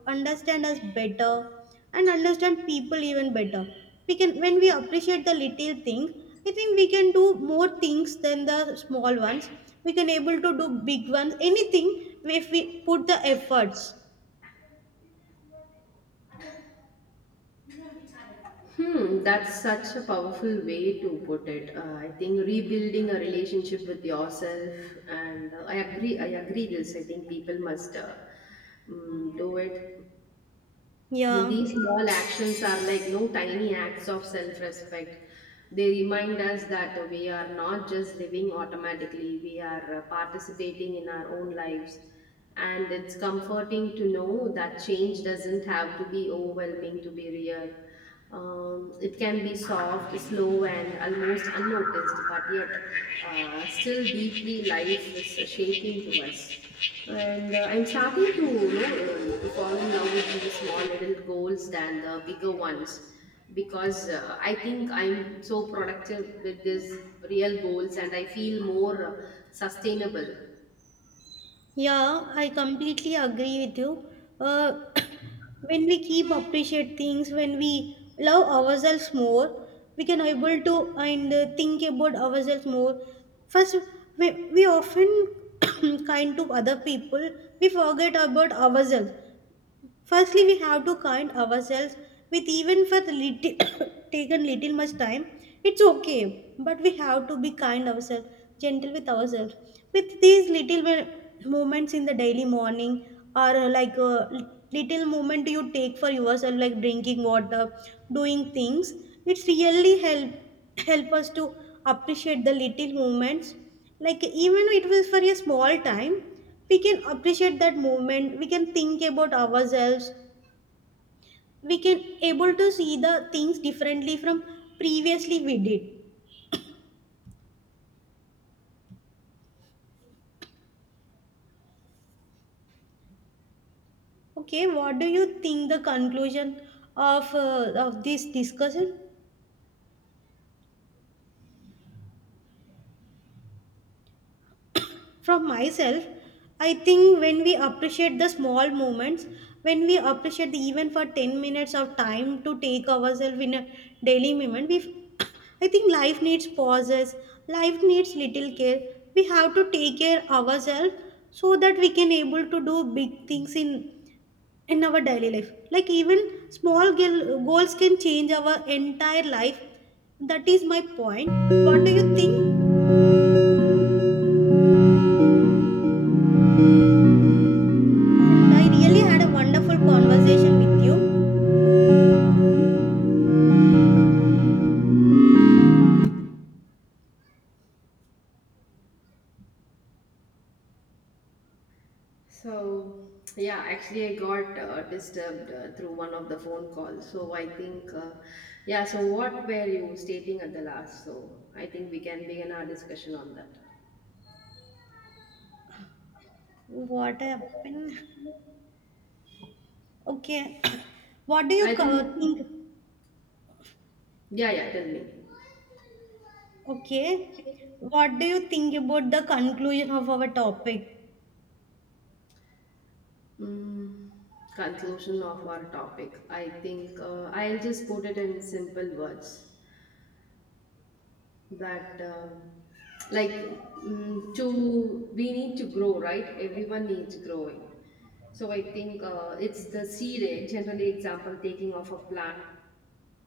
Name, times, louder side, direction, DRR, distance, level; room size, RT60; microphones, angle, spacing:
voice 1, 0.1-1.5 1.9-3.8 4.1-6.2 6.4-9.5 9.8-12.0 12.2-13.9 31.1-31.6 71.3-71.5 71.8-74.0 74.4-75.1 75.6-77.9 78.2-79.5 80.0-83.0 83.5-83.8 84.2-85.3 85.6-87.4 87.6-89.1 90.1-91.9 92.3-95.3 95.6-98.2 98.6-99.5 99.9-101.1 101.4-103.0 103.3-104.5 104.7-107.7 108.1-108.9 109.3-110.3 110.8-111.5 111.8-113.5 114.0-116.2 116.7-120.1 121.6-124.5 124.8-125.9 126.5-126.7 134.4-136.6 137.0-138.9 144.7-144.9 145.2-146.1 146.6-149.3 149.6-154.9 155.2-155.3 155.6-157.1 157.5-158.8 159.1-161.0 161.4-163.8 164.7-166.3 166.6-169.6 170.2-172.4 178.2-181.1 183.9-184.0 205.7-205.9 206.7-208.0 210.1-210.8 211.3-212.3 216.7-217.2 217.8-220.8, right 3 dB, 35° right, 12 dB, 0.7 m, -23 dB
voice 2, 16.3-16.7 17.7-29.8 31.3-42.0 42.6-63.0 63.5-70.3 75.6-75.7 192.4-193.0 193.4-203.8 204.3-204.6 204.9-205.4 207.2-207.6 208.2-208.4 211.6-212.0 214.3-216.5 216.7-216.9 223.4-224.0 224.6-229.4 231.5-237.7 238.3-242.3, equal, 50° left, -2 dB, 3.5 m, -31 dB
sound 1, 49.6-60.9, left 4 dB, 80° left, 5.1 m, -33 dB
sound 2, 171.3-186.1, equal, 15° right, 1.6 m, -16 dB
29.0 x 25.5 x 4.5 m, 0.87 s
head